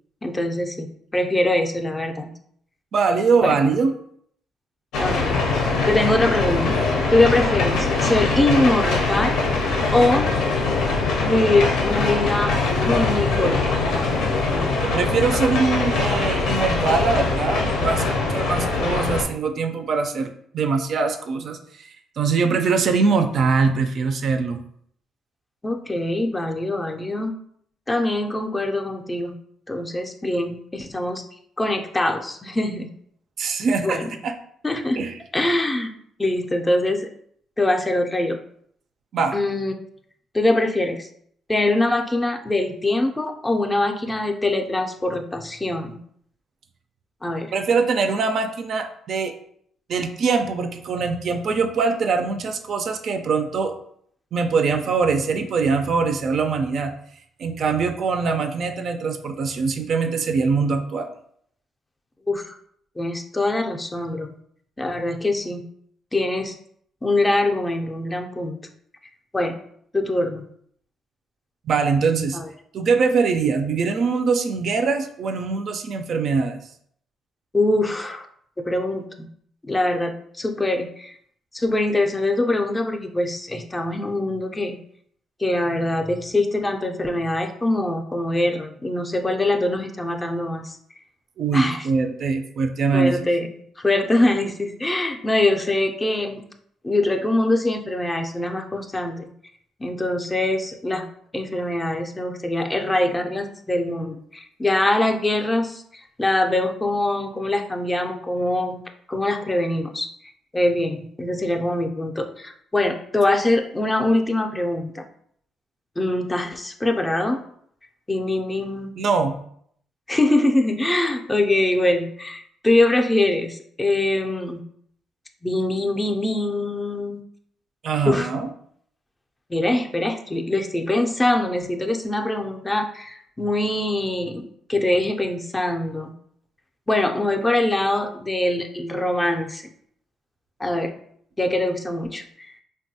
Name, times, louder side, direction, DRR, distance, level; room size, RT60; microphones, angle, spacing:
voice 1, 0.2-0.9 1.1-2.3 3.4-3.6 5.0-6.7 7.1-9.4 9.9-10.3 11.2-13.7 14.5-14.8 25.6-27.3 27.9-29.3 29.7-31.2 31.6-32.9 33.8-34.1 34.6-35.0 35.3-35.9 36.2-37.1 37.6-38.4 39.3-39.7 40.3-41.1 41.5-46.0 47.2-47.5 62.3-62.5 63.0-64.3 64.8-65.6 66.1-66.5 67.0-68.6 69.3-69.6 69.9-70.5 72.3-72.5 77.5-78.3 78.6-79.3 79.6-81.2 81.5-84.8 85.4-90.8 91.5-91.9 92.9-93.5 93.8-96.4 96.8-99.3 99.8-101.0 101.3-108.8 109.1-110.1 110.5-115.0 116.0-117.4 118.1-118.9 120.1-124.6 125.4-127.2 128.1-128.3 129.5-136.1 136.9-139.6 140.6-140.9 141.4-142.5, left 1 dB, 15° left, 4 dB, 0.4 m, -23 dB
voice 2, 2.9-3.9 14.8-24.6 33.4-34.3 35.0-35.2 39.1-39.4 47.5-49.3 49.9-53.7 54.3-56.9 57.4-61.1 71.7-72.4 72.7-76.6 91.4-93.3 119.0-119.4 127.8-128.5, right 4 dB, 60° right, 7 dB, 0.3 m, -22 dB
sound 1, 4.9-19.2, left 3 dB, 90° left, 0.6 m, -22 dB
3.3 x 2.2 x 2.7 m, 0.66 s
cardioid pair, 90°, 0 cm